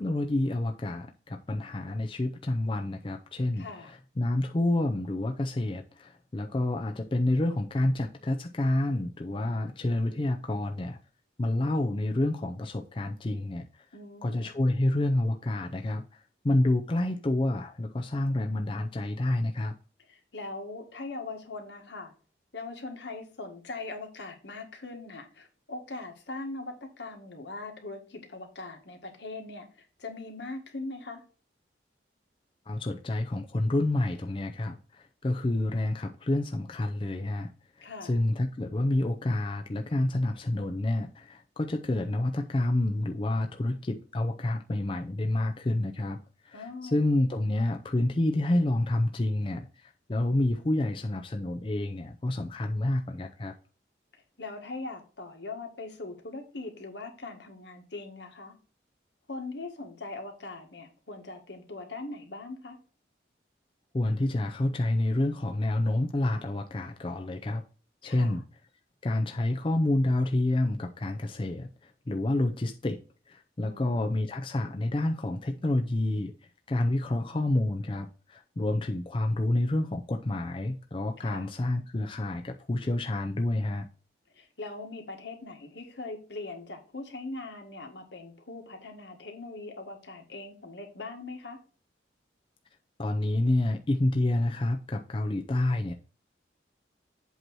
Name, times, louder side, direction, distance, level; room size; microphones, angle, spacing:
voice 1, 0.0-11.0 11.4-13.9 14.2-19.7 32.7-37.5 37.8-46.2 46.4-53.5 63.9-67.6 68.0-68.4 69.0-73.0 73.3-76.3 76.7-83.9 93.0-95.9, left 1 dB, 30° left, 0.5 m, -28 dB
voice 2, 3.6-3.9 13.9-14.5 20.1-22.1 22.5-31.2 37.8-38.2 46.5-47.0 54.4-58.5 59.3-62.8 68.0-68.4 73.6-74.0 81.2-81.5 84.3-91.6, left 3 dB, 80° left, 1.7 m, -41 dB
8.0 x 2.9 x 6.1 m
head